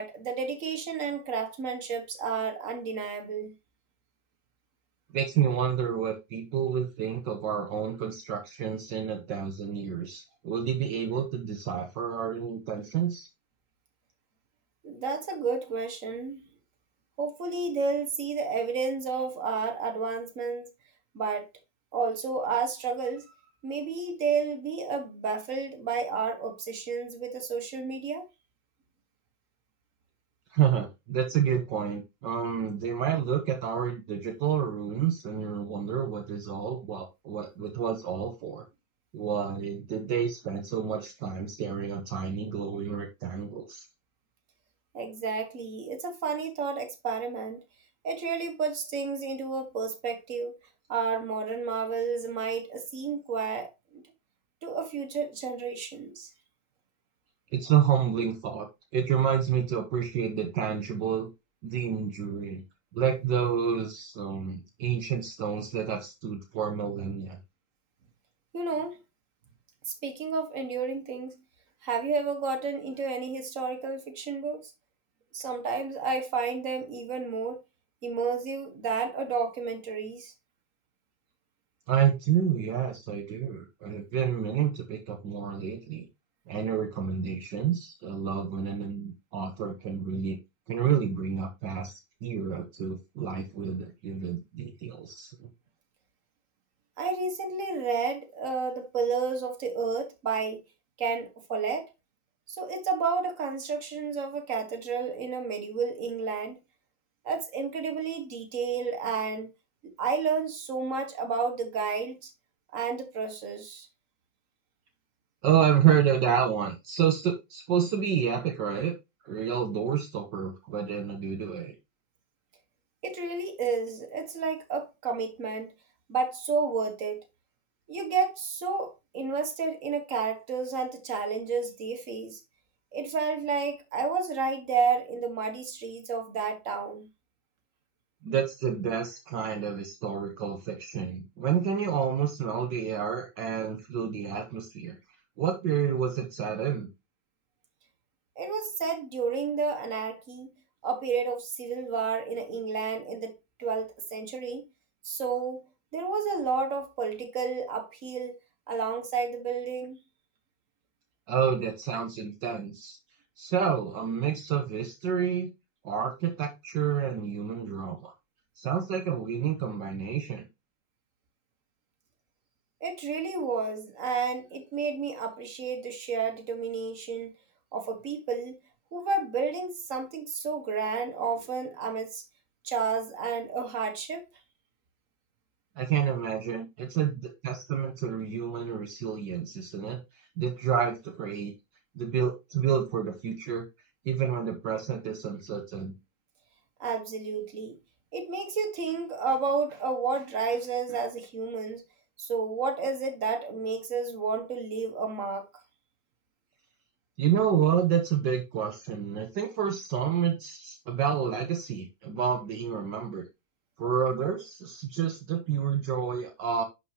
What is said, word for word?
The dedication and craftsmanships are undeniable. Makes me wonder what people will think of our own constructions in a thousand years. Will they be able to decipher our intentions? That's a good question. Hopefully, they'll see the evidence of our advancements, but also our struggles. Maybe they'll be uh, baffled by our obsessions with the social media. That's a good point. Um, they might look at our digital runes and wonder what is all what what it was all for. Why did they spend so much time staring at tiny glowing rectangles? Exactly. It's a funny thought experiment. It really puts things into a perspective. Our modern marvels might seem quiet to a future generations. It's a humbling thought. It reminds me to appreciate the tangible, the enduring, like those um, ancient stones that have stood for millennia. You know, speaking of enduring things, have you ever gotten into any historical fiction books? Sometimes I find them even more immersive than a documentaries. I do, yes, I do. I've been meaning to pick up more lately. Any recommendations? I love when an author can really can really bring a past era to life with vivid details. I recently read uh, The Pillars of the Earth by Ken Follett. So it's about the constructions of a cathedral in a medieval England. It's incredibly detailed and I learned so much about the guides and the process. Oh, I've heard of that one. So st supposed to be epic, right? Real door stopper, but in a good way. It really is. It's like a commitment, but so worth it. You get so invested in the characters and the challenges they face. It felt like I was right there in the muddy streets of that town. That's the best kind of historical fiction. When can you almost smell the air and feel the atmosphere? What period was it set in? It was set during the anarchy, a period of civil war in England in the twelfth century. So there was a lot of political upheaval alongside the building. Oh, that sounds intense. So, a mix of history, architecture, and human drama. Sounds like a winning combination. It really was, and it made me appreciate the sheer determination of a people who were building something so grand, often amidst chars and a hardship. I can imagine. It's a d- testament to human resilience, isn't it? The drive to create, the build, to build for the future, even when the present is uncertain. Absolutely. It makes you think about uh, what drives us as humans. So, what is it that makes us want to leave a mark? You know what? That's a big question. I think for some it's about legacy, about being remembered. For others, it's just the pure joy of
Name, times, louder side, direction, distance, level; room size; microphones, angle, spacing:
voice 1, 0.0-3.5 14.8-16.4 17.2-20.7 21.2-21.5 21.9-23.3 23.6-28.3 44.9-47.6 48.0-50.5 50.9-54.0 54.6-56.3 68.5-69.0 69.9-71.4 71.8-74.7 75.3-77.6 78.0-80.3 97.0-100.6 101.0-101.9 102.5-106.6 107.3-109.5 110.0-112.3 112.7-113.9 123.0-125.7 126.1-127.2 127.9-132.4 132.9-137.1 148.4-150.5 150.8-154.7 155.0-155.7 155.9-158.3 158.7-160.0 172.8-177.3 177.7-178.5 178.9-182.2 182.6-184.2 196.8-197.8 198.1-201.8 202.2-205.5, right 5 dB, 45° right, 1.7 m, -31 dB
voice 2, 5.1-13.3 30.5-38.6 39.1-43.8 57.5-58.7 58.9-61.3 61.6-62.6 62.9-67.4 81.9-86.1 86.5-90.4 90.7-91.9 92.2-95.3 115.4-118.9 119.2-121.7 138.2-145.0 145.4-146.9 161.3-163.0 163.4-165.5 165.8-168.1 168.6-170.5 185.8-190.0 190.4-191.5 192.0-193.7 194.0-196.0 207.2-213.3 213.8-216.6, right 8 dB, 70° right, 1.5 m, -29 dB
11.0 x 4.9 x 2.8 m
omnidirectional pair, 2.1 m